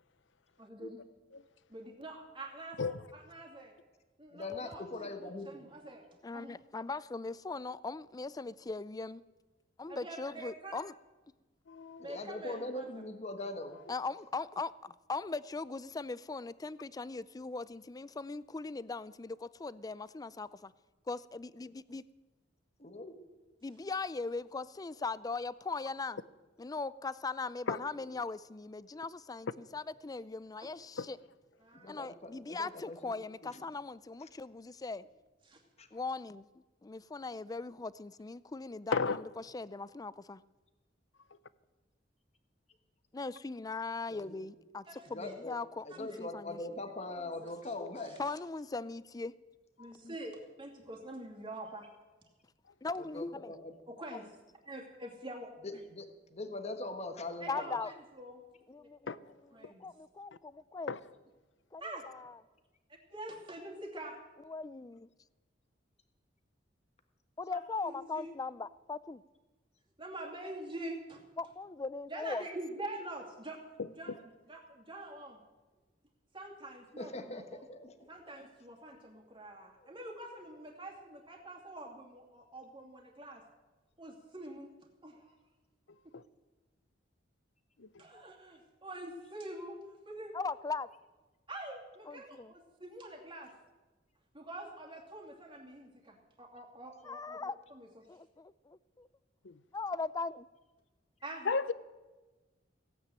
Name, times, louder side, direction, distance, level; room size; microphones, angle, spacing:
voice 1, 0.6-1.0 1.7-3.7 4.2-6.0 6.3-6.5 9.9-10.8 12.0-13.1 30.6-30.7 31.6-32.1 35.4-35.6 44.9-45.3 45.9-46.2 47.1-48.2 49.8-51.9 53.9-54.3 54.7-55.8 57.4-58.4 58.8-59.2 59.5-59.8 61.8-62.1 63.1-64.2 67.5-68.3 70.0-71.2 72.1-75.4 76.3-77.6 78.1-83.4 84.0-84.7 85.0-85.4 88.0-89.8 90.0-90.3 91.5-93.5 94.3-98.0 101.2-101.6, right 1 dB, 30° right, 2.7 m, -46 dB
voice 2, 4.3-5.7 12.0-13.8 22.8-23.2 31.7-33.1 33.4-33.6 34.2-34.3 35.8-35.9 44.1-44.3 45.1-45.6 45.8-48.2 53.0-53.7 55.6-57.7 77.0-78.1 79.8-79.9, left 2 dB, 35° left, 1.4 m, -42 dB
voice 3, 6.2-9.2 9.8-10.9 13.9-20.7 21.1-22.0 23.6-26.2 26.6-31.2 31.9-35.0 35.9-36.5 36.8-39.0 39.4-40.4 43.1-44.8 45.1-46.8 48.2-49.3 50.0-50.1 52.8-53.5 57.5-57.9 58.7-59.1 59.6-60.9 61.7-61.8 62.1-62.3 64.5-65.1 67.4-69.2 71.4-72.4 88.1-88.2 90.3-90.9 92.1-92.5 97.1-97.6 98.1-99.1 99.7-100.5, left 3 dB, 20° left, 0.4 m, -39 dB
voice 4, 11.7-12.2 27.7-27.8 31.0-31.1 38.9-39.2 49.8-49.9 59.1-59.2 60.9-61.0 86.1-86.2 87.8-88.0 99.4-99.6 101.5-101.7, left 4 dB, 80° left, 0.7 m, -33 dB
16.5 x 8.9 x 8.9 m
head